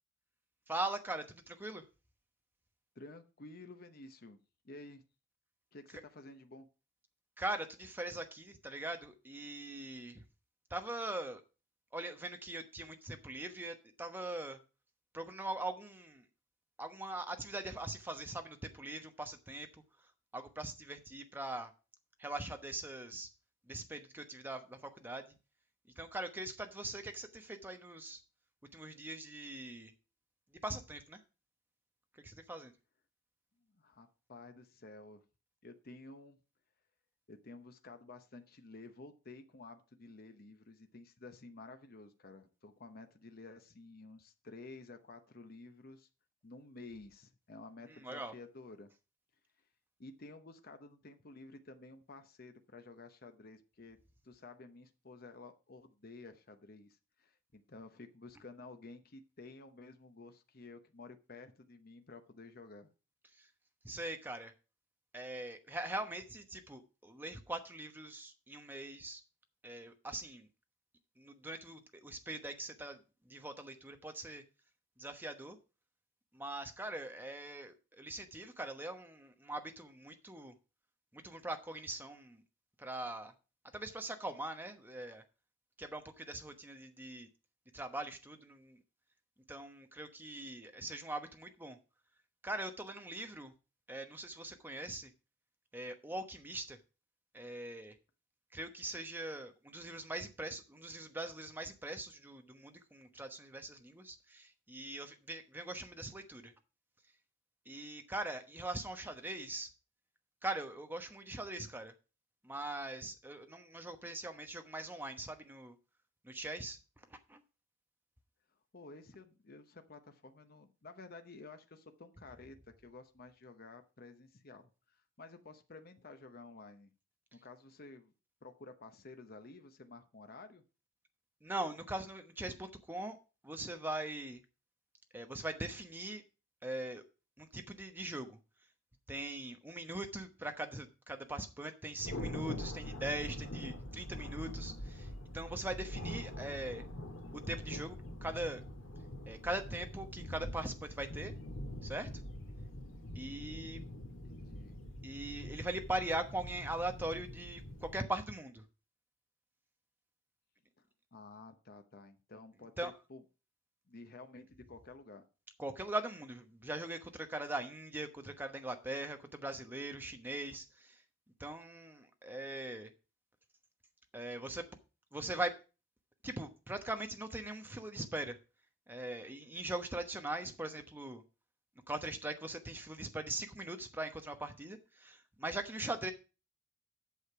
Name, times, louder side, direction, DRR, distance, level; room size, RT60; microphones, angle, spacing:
voice 1, 0.7-1.8 7.4-10.2 10.7-11.4 11.9-14.6 15.1-16.2 16.8-19.7 20.3-21.7 22.2-23.3 23.7-25.3 26.0-28.2 28.7-29.9 30.6-31.2 32.2-32.7 48.0-48.3 63.8-64.5 65.1-69.2 69.6-70.5 71.2-73.0 73.3-74.4 75.0-75.6 76.3-80.5 81.1-82.4 82.8-83.3 83.7-85.2 85.8-87.3 87.7-88.8 89.5-91.8 92.4-93.5 93.9-95.1 95.7-96.8 97.3-97.9 98.5-106.5 107.7-109.7 110.4-111.9 112.4-115.7 116.2-116.8 117.1-117.4 131.4-133.2 133.4-134.4 135.1-136.2 136.6-137.0 137.4-138.4 139.1-146.8 147.3-148.6 149.3-151.3 151.8-152.1 153.1-153.8 155.0-158.6 162.8-162.9 165.6-171.0 171.4-172.9 174.1-174.7 175.1-175.6 176.2-178.4 178.9-181.2 181.9-186.1, right 1 dB, 10° right, 6 dB, 1.0 m, -41 dB
voice 2, 2.9-4.4 4.6-5.0 5.7-6.7 33.7-35.2 35.6-36.4 37.3-46.1 46.4-48.9 50.0-54.0 54.2-62.9 118.7-122.6 122.8-124.7 125.2-126.9 127.3-128.1 128.4-130.6 154.1-154.8 161.1-163.2 163.9-165.2, left 3 dB, 45° left, 8 dB, 0.9 m, -52 dB
Thunder, 142.0-158.0, left 1 dB, 70° left, 1.8 m, -44 dB
8.3 x 6.5 x 5.9 m, 0.32 s
head